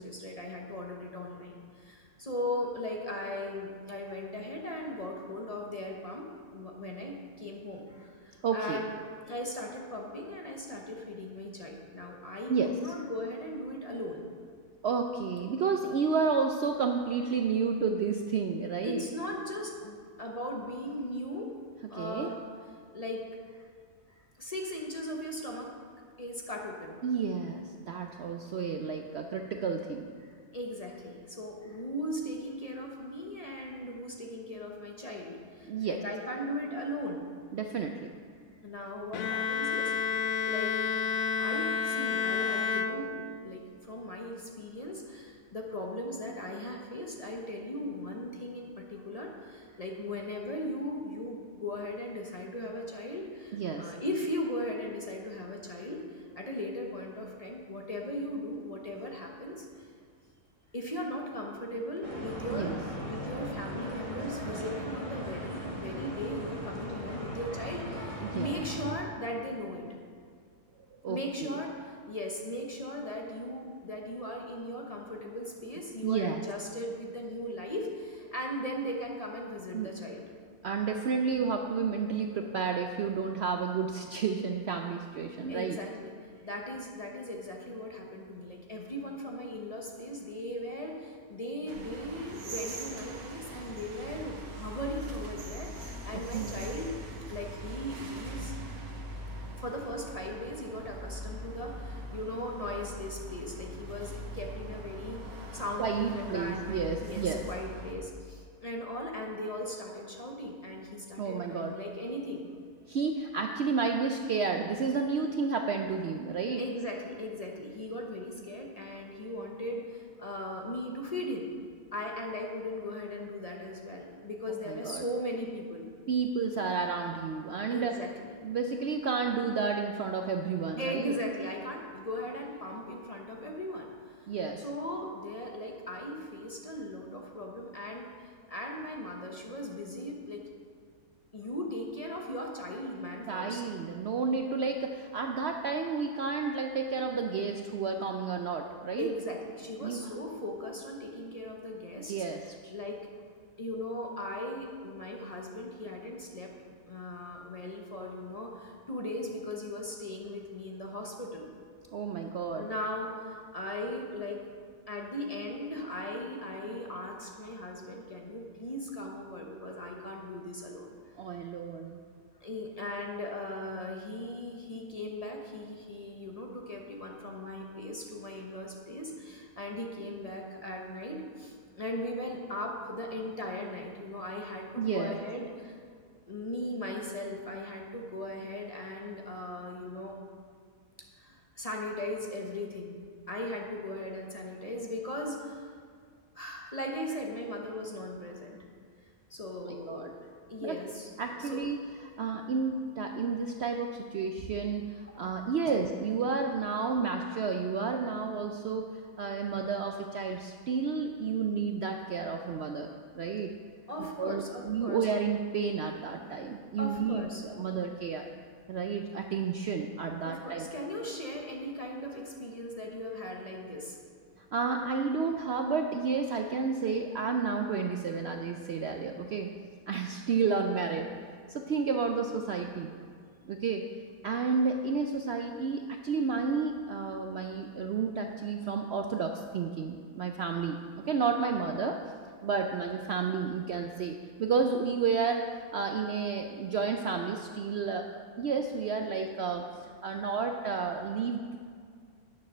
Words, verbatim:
this, right? I had to order it online. So like I I went ahead and got hold of their pump wh- when I came home, Okay. and I started pumping and I started feeding my child. Now I could Yes. not go ahead and do it alone. Okay. Because you are also completely new to this thing, It's right? not just about being new. Uh, Okay. like six inches of your stomach is cut open. Yes, that's also a like a critical thing. Exactly. So who's taking care of me and who's taking care of my child? Like I Yes, can't do it alone. definitely. Now what happens is, like, I see, I'll, I'll tell you, like, from my experience, the problems that I have faced. I'll tell you one thing in particular. Like whenever you you go ahead and decide to have a child, uh, Yes. if you go ahead and decide to have a child at a later point of time, whatever you do, whatever happens, if you're not comfortable with your Yes. with your family members visiting on the very very day you are coming home with your child, make Yes. sure that they know it. Make sure, Okay. yes, make sure that you that you are in your comfortable space, you are Yes. adjusted with the new life, and then they can come and visit the child. And definitely you have to be mentally prepared if you don't have a good situation, family situation, right? Exactly. That is that is exactly what happened to me. Like everyone from my in-laws place, they were they they went to my place and they were hovering over there. And my Okay. child, like he he's for the first five days, he got accustomed to the you know noise this place. Like he was kept in a very soundproof Quiet place. environment. Yes. Yes, Yes. quiet place and all. And they all started shouting, and he Oh started my crying God. like anything. He actually might be scared. This is a new thing happened to him, right? Exactly, exactly. He got very scared and he wanted uh, me to feed him. I and I couldn't go ahead and do that as well because Oh there my were God. so many people. Peoples are around you, and uh, Exactly, basically you can't do that in front of everyone, right? exactly. I can't go ahead and pump in front of everyone. Yes. So there, like I faced a lot of problem, and and my mother, she was busy. Like you take care of your child, man, first. Child, no need to like at that time we can't like take care of the guests who are coming or not, right? Exactly. She You was so focused on taking care of the guests. guest. Like, you know, I, my husband, he hadn't slept uh, well for, you know, two days because he was staying with me in the hospital. Oh my God. Now, I, like, at the end, I, I asked my husband, can you please come over because I can't do this alone. All alone. He- and uh, he he came back. He he you know took everyone from my place to my in-laws place, and he came back at night, and we went up the entire night. you know I had to go Yes. ahead, me myself, I had to go ahead and uh, you know sanitize everything. I had to go ahead and sanitize because, like I said, my mother was not present. Oh my God. So But yes, so actually, uh, in ta- in this type of situation, uh, yes, you are now mature. You are now also a mother of a child. Still, you need that care of a mother, right? of Because course, of you course, were in pain at that time. You of need course. mother care, right? Attention at Of that course. time. Can you share any kind of experience that you have had like this? Uh, I don't have, but yes, I can say I'm now twenty-seven, as I said earlier. Okay, I'm still unmarried. So think about the society. Okay, and in a society, actually, my uh, my root actually from orthodox thinking. My family. Okay, not my mother, but my family. You can say because we were uh, in a joint family. Still, uh, yes, we are like uh, uh, not uh, lived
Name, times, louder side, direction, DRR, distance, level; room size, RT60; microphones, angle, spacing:
voice 1, 0.0-6.3 6.5-9.0 9.2-14.3 18.8-21.5 21.9-22.4 22.9-23.7 24.4-25.7 26.2-27.0 30.2-37.2 38.6-39.9 40.4-41.1 41.4-59.9 60.7-69.8 71.1-80.3 85.5-86.1 86.4-96.9 97.3-98.5 99.5-112.4 116.6-121.5 121.9-125.9 127.7-128.3 130.8-134.3 134.6-140.4 141.3-143.6 149.0-153.2 153.6-161.5 162.5-164.4 164.9-171.0 172.4-185.8 186.3-190.2 191.2-193.0 193.3-195.7 196.3-198.6 199.0-200.1 200.5-201.6 213.9-215.0 216.8-217.4 220.2-224.0, left 1 dB, 30° left, 0 dB, 0.9 m, -38 dB
voice 2, 8.4-8.8 12.5-12.7 14.8-19.0 21.9-22.3 27.0-30.1 35.7-36.0 37.5-38.1 53.5-53.9 62.5-62.7 68.2-68.5 71.0-71.6 76.0-76.4 79.7-79.9 80.6-85.8 96.1-96.6 105.8-107.4 111.2-111.7 112.9-116.6 124.7-125.0 126.1-128.0 128.4-131.1 134.3-134.6 143.3-149.1 149.8-150.2 152.1-152.7 161.9-162.7 171.2-172.0 184.8-185.2 199.9-200.1 200.6-200.8 201.2-201.8 202.2-208.9 209.2-212.9 213.1-213.5 214.2-218.3 218.7-220.7 224.5-229.5 229.9-231.1 231.5-232.9 233.5-233.9 234.2-242.0 242.4-251.6, right 5 dB, 65° right, 4 dB, 0.7 m, -31 dB
Bowed string instrument, 39.1-43.6, left 6 dB, 70° left, 1.0 m, -30 dB
sound 1, 62.0-68.9, right 1 dB, 25° right, 1.7 m, -38 dB
sound 2, 91.7-107.9, right 1 dB, 85° right, 1.5 m, -42 dB
9.6 x 6.8 x 6.2 m, 2.1 s
omnidirectional pair, 1.5 m